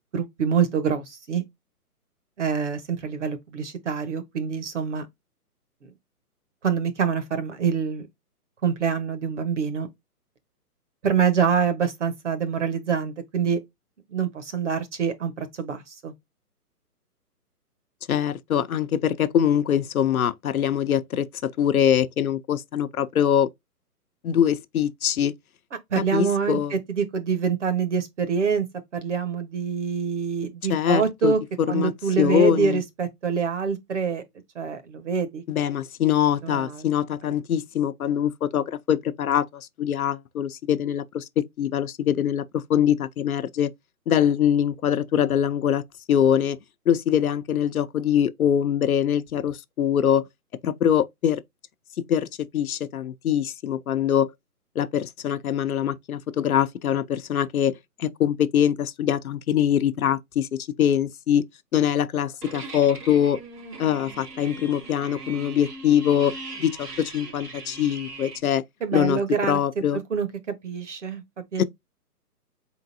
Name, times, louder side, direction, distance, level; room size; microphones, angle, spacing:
voice 1, 0.1-1.4 2.4-5.0 5.8-5.9 6.6-8.1 8.6-9.9 11.0-13.6 14.1-16.1 25.9-28.7 28.9-31.4 31.7-34.2 34.5-35.4 36.4-36.9 37.2-37.3 68.8-69.6 69.9-71.2 71.5-71.6, right 6 dB, 50° right, 1.1 m, -25 dB
voice 2, 18.1-23.5 24.2-25.3 26.0-26.7 30.7-31.3 31.7-31.9 32.2-32.8 35.5-43.7 44.1-45.8 46.1-46.6 46.9-50.3 50.6-51.4 52.0-52.3 52.5-54.3 54.8-57.7 58.0-61.4 61.7-63.4 63.8-66.3 66.6-68.6 68.9-70.0 71.6-71.7, left 9 dB, 65° left, 0.6 m, -23 dB
sound 1, 62.4-68.4, right 2 dB, 75° right, 1.5 m, -39 dB
3.9 x 3.9 x 2.5 m
hypercardioid pair, 170°, 47 cm